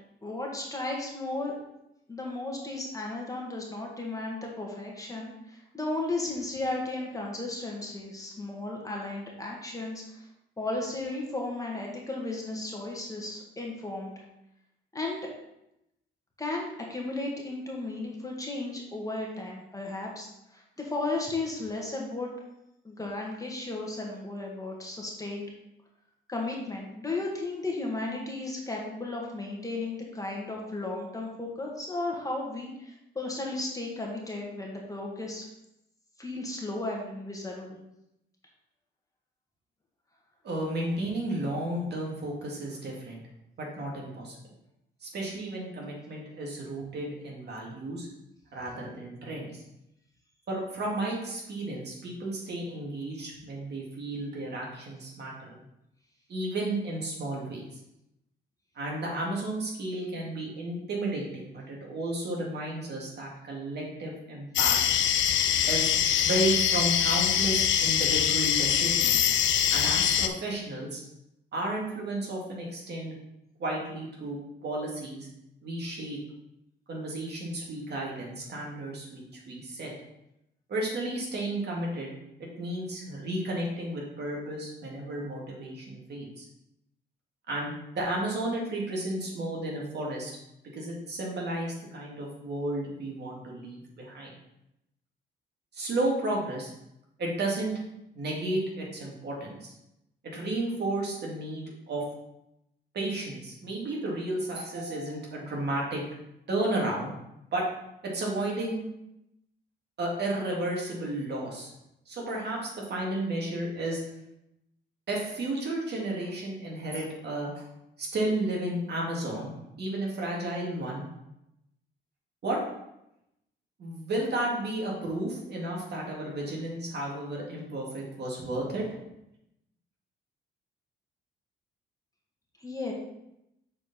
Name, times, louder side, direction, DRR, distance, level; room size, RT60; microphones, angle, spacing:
voice 1, 0.2-1.6 2.1-10.3 10.6-14.1 14.9-15.3 16.4-22.3 22.8-25.4 26.3-35.4 36.2-37.8 132.6-132.9, left 2 dB, 15° left, -1 dB, 1.6 m, -34 dB
voice 2, 40.4-43.2 43.6-44.4 45.0-48.1 48.5-49.6 50.5-55.6 56.3-57.8 58.8-64.8 65.7-65.9 66.2-69.3 69.7-71.0 71.5-73.1 73.6-75.3 75.6-76.2 76.9-79.9 80.7-82.1 82.4-86.5 87.5-90.3 90.7-94.3 95.7-96.7 97.2-97.7 98.1-99.7 100.2-102.0 102.9-106.0 106.5-107.1 107.5-107.7 108.0-108.8 110.0-111.7 112.1-114.0 115.1-117.7 118.0-121.1 122.4-122.6 123.8-128.8, right 1 dB, 60° right, -2 dB, 2.2 m, -33 dB
sound 1, 64.6-70.3, left 9 dB, 70° left, 0.6 m, -24 dB
6.6 x 4.5 x 4.2 m, 0.84 s
cardioid pair, 90°, 20 cm